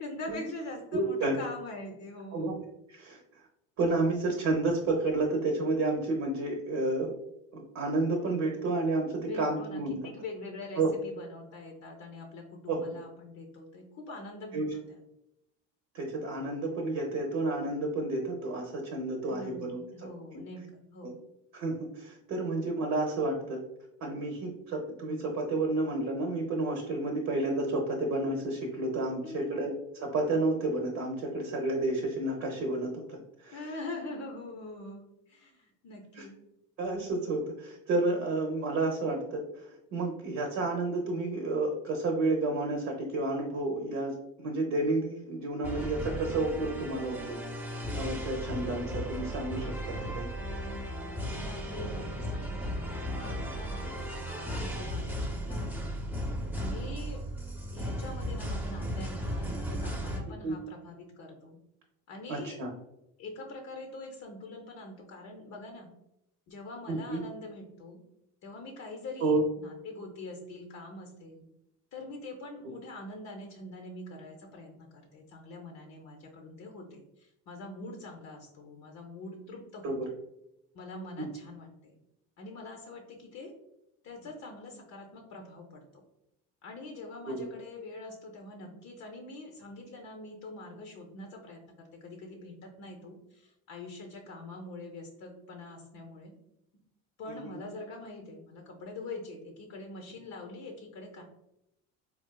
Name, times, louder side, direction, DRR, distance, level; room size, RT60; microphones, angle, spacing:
voice 1, 0.0-2.5 9.2-15.0 19.3-21.2 29.2-29.6 33.5-36.3 51.1-55.9 56.6-57.2 57.7-61.6 62.1-62.6 63.2-65.9 66.5-68.0 68.4-71.4 71.9-79.9 80.7-81.9 82.4-83.5 84.0-86.0 86.6-91.6 92.0-96.3 97.2-101.2, left 2 dB, 55° left, 2 dB, 0.6 m, -44 dB
voice 2, 0.9-1.4 2.3-2.5 2.9-3.2 3.8-7.1 7.5-10.0 10.8-10.9 12.7-12.8 14.5-14.7 15.9-19.8 20.3-20.4 21.5-23.6 24.0-29.7 30.0-33.7 36.1-36.2 36.8-47.7 48.0-50.3 60.4-60.6 62.3-62.7 66.9-67.2 69.2-69.4 79.8-80.1 81.2-81.3 87.3-87.5 97.3-97.6, right 2 dB, 60° right, 1 dB, 0.7 m, -31 dB
sound 1, 45.6-60.2, equal, 5° right, 0.6 m, -35 dB
3.6 x 2.3 x 2.2 m, 0.84 s
supercardioid pair, 100°, 33 cm